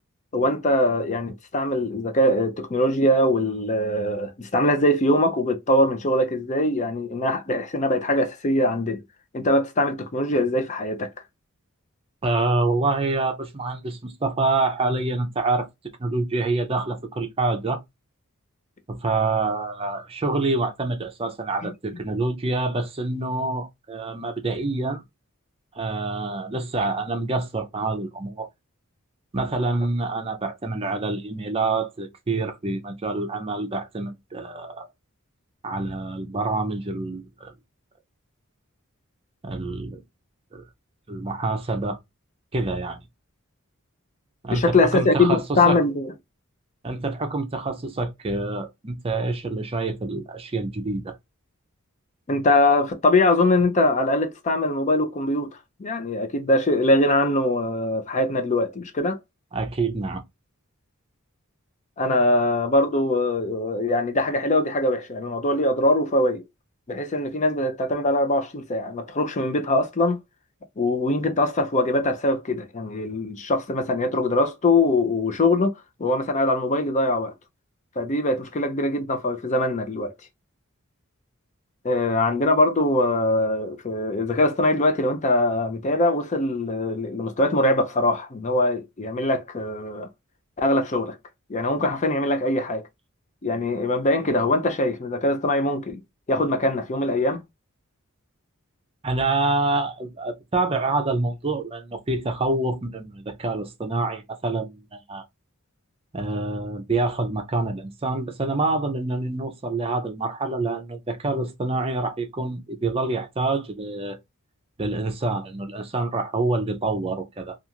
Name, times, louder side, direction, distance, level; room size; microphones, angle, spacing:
voice 1, 0.3-9.0 9.3-11.1 44.5-46.1 52.3-55.5 55.8-59.2 62.0-66.4 66.9-70.2 70.8-75.7 76.0-77.3 78.0-80.1 81.8-90.1 90.6-91.2 91.5-92.8 93.4-96.0 96.3-97.4, left 1 dB, 35° left, 0.5 m, -22 dB
voice 2, 12.2-15.7 16.0-17.8 18.9-25.0 25.7-28.5 29.3-34.9 35.6-37.5 39.4-40.0 40.5-40.6 41.1-42.0 42.5-43.0 44.4-45.8 46.8-51.1 59.5-60.2 99.0-105.2 106.1-114.2 114.8-117.5, right 3 dB, 25° right, 0.5 m, -26 dB
2.4 x 2.4 x 2.8 m
head